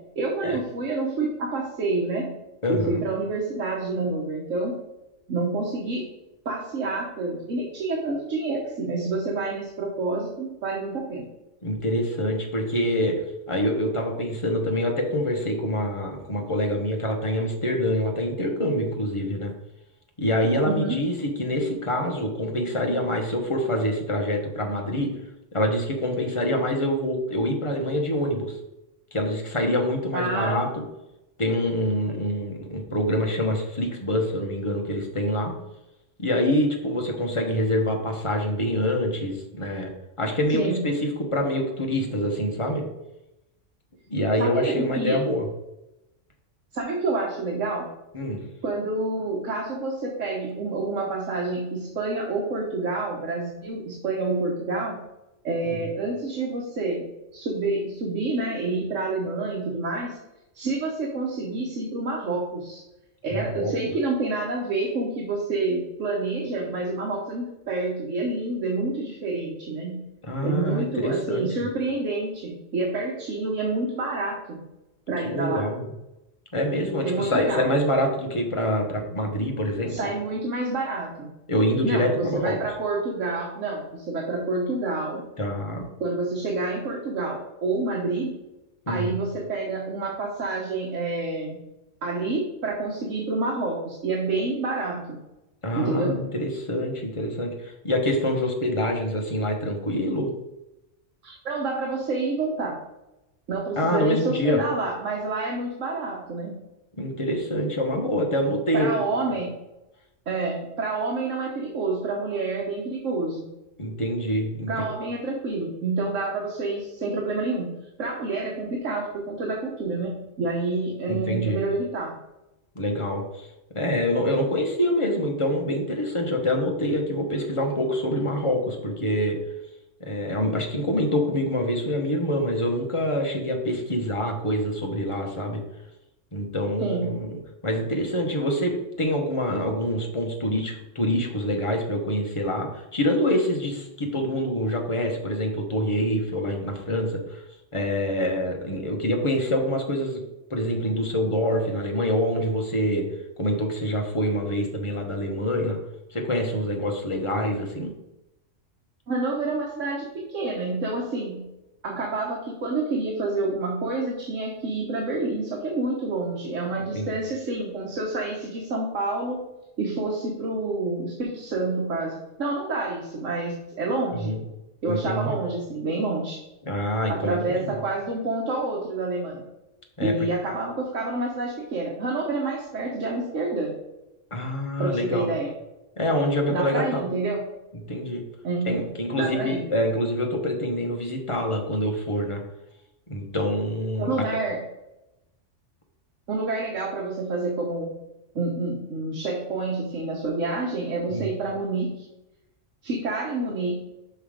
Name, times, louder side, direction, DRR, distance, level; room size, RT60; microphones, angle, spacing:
voice 1, 0.0-2.4 2.7-4.7 5.3-6.1 6.4-11.2 20.6-21.0 30.1-30.6 32.1-32.2 40.5-40.8 44.4-45.2 46.7-47.9 48.6-55.0 55.4-57.1 57.3-60.2 60.5-62.8 63.2-70.0 70.4-74.6 75.1-75.6 77.0-77.6 79.8-81.3 81.8-85.2 86.0-88.3 88.9-91.6 92.0-95.2 95.7-96.3 101.2-102.8 103.5-106.6 108.7-109.5 110.3-113.5 114.7-122.2 136.8-137.2 159.1-161.5 161.8-169.4 169.8-174.3 174.8-176.4 177.1-179.4 180.0-183.7 184.8-185.5 186.5-187.4 188.4-189.6 194.0-194.6 196.3-197.9 198.3-202.0 202.8-203.8, right 3 dB, 80° right, -1 dB, 1.4 m, -28 dB
voice 2, 2.6-3.0 11.6-13.2 13.5-19.5 20.2-21.1 21.4-25.1 25.5-28.6 29.1-30.7 31.4-35.5 36.2-39.9 40.2-40.9 41.3-42.8 44.1-45.5 48.1-48.4 55.6-55.8 63.3-63.7 70.3-71.7 75.2-75.9 76.5-80.1 81.5-82.6 85.4-85.8 88.9-89.2 95.6-100.3 103.8-104.6 107.0-108.9 109.3-109.4 113.8-114.7 121.1-121.6 122.7-123.5 123.7-129.4 130.0-135.6 136.3-137.3 137.6-147.4 147.7-150.2 150.5-153.0 153.4-155.8 156.1-157.9 166.9-167.1 174.2-174.4 174.9-175.4 176.6-177.7 180.0-180.1 184.3-185.3 186.0-187.0 187.9-188.2 188.7-192.4 193.1-194.1 201.1-201.3, equal, 25° left, 1 dB, 1.1 m, -26 dB
5.5 x 5.5 x 5.0 m, 0.93 s
omnidirectional pair, 1.3 m